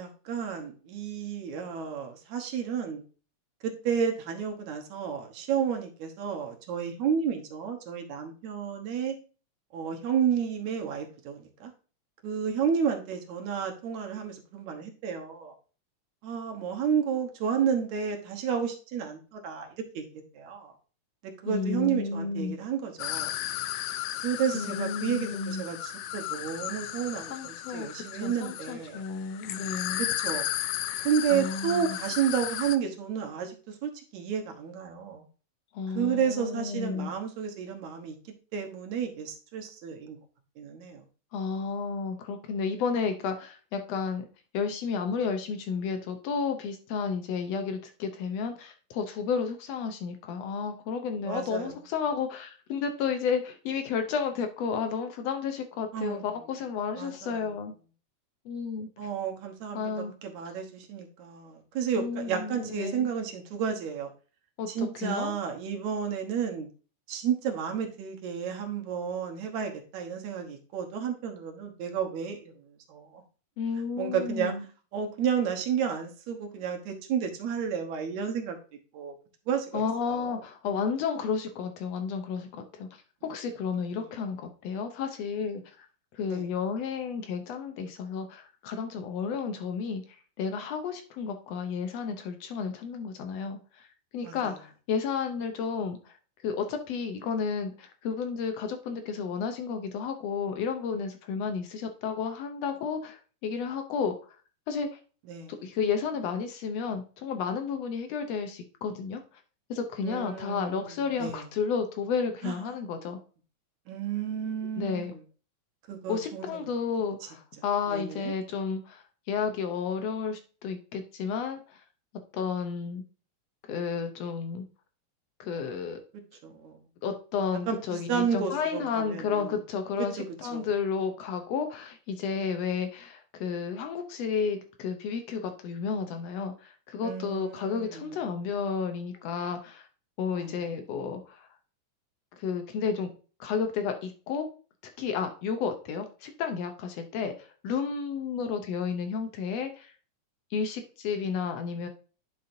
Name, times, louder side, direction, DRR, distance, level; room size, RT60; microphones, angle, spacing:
voice 1, 0.0-3.0 3.6-9.1 9.7-11.7 12.2-15.5 16.2-20.7 21.2-23.4 24.2-29.0 30.0-30.5 31.0-35.3 35.9-38.2 38.5-40.2 40.6-41.0 51.2-51.8 55.9-56.3 57.0-57.5 59.0-64.1 64.7-66.7 67.1-73.2 74.0-74.5 74.9-78.6 78.9-79.1 79.5-80.4 83.9-84.0 86.3-86.5 94.2-94.6 105.3-105.5 110.0-111.5 112.4-112.6 113.9-115.2 115.9-116.6 117.6-117.7 117.9-118.3 126.4-126.8 127.7-129.6 130.0-130.3 130.5-130.7 137.0-138.2 140.3-140.7, right 7 dB, 70° right, 3 dB, 2.4 m, -31 dB
voice 2, 21.4-22.6 24.5-25.6 27.3-30.0 31.3-32.0 35.7-37.1 41.3-44.3 44.5-57.7 58.4-58.9 59.7-60.1 61.9-63.1 64.6-65.3 73.6-74.6 79.7-82.9 83.2-85.9 86.1-90.0 90.4-93.9 94.1-96.2 96.4-104.2 104.7-105.0 105.5-109.2 109.7-113.2 114.8-115.1 116.1-121.8 122.3-123.0 123.7-124.7 125.4-126.0 127.0-139.9 140.2-141.5 142.4-143.1 143.4-144.5 145.0-149.9 150.5-151.9, left 6 dB, 70° left, 6 dB, 1.7 m, -32 dB
sound 1, 23.0-32.8, left 13 dB, 90° left, 1.4 m, -35 dB
10.5 x 5.5 x 2.6 m, 0.37 s
omnidirectional pair, 3.4 m